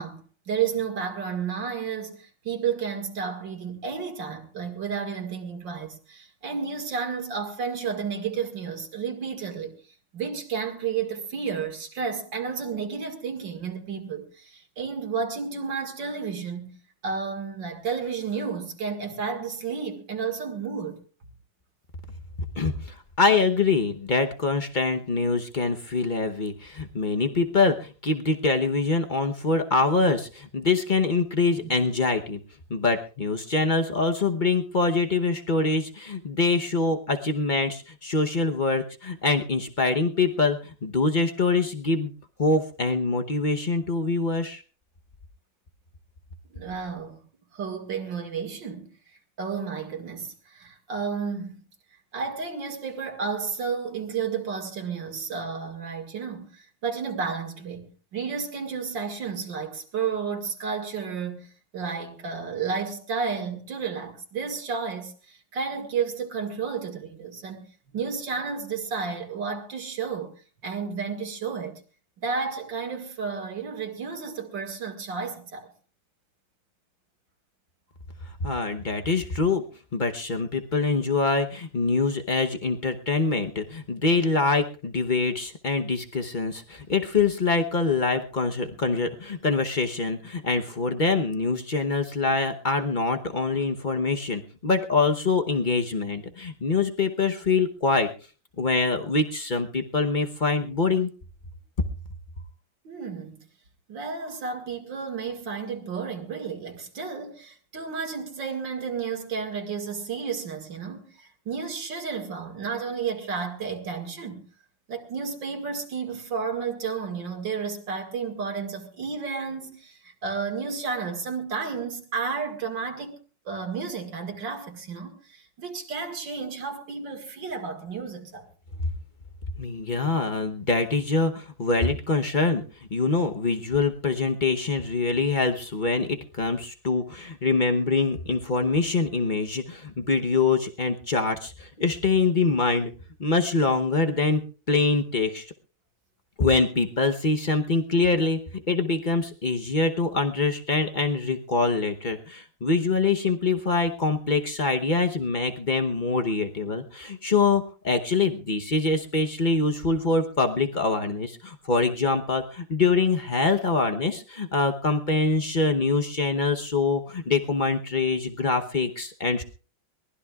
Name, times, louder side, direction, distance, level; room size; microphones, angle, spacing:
voice 1, 0.0-9.7 10.1-16.8 17.0-21.0 31.6-31.8 46.5-47.2 47.5-48.9 49.4-51.5 52.1-70.3 70.6-71.8 72.2-75.7 88.6-88.7 102.8-103.4 103.9-114.5 114.9-123.2 123.5-128.5, right 5 dB, 60° right, 2.6 m, -32 dB
voice 2, 23.2-32.4 32.7-42.1 42.4-44.6 78.4-79.6 79.9-98.1 98.6-101.1 129.6-132.6 132.9-142.9 143.2-144.4 144.7-145.5 146.4-148.4 148.7-169.4, left 3 dB, 45° left, 0.6 m, -24 dB
23.0 x 19.0 x 2.4 m
omnidirectional pair, 2.3 m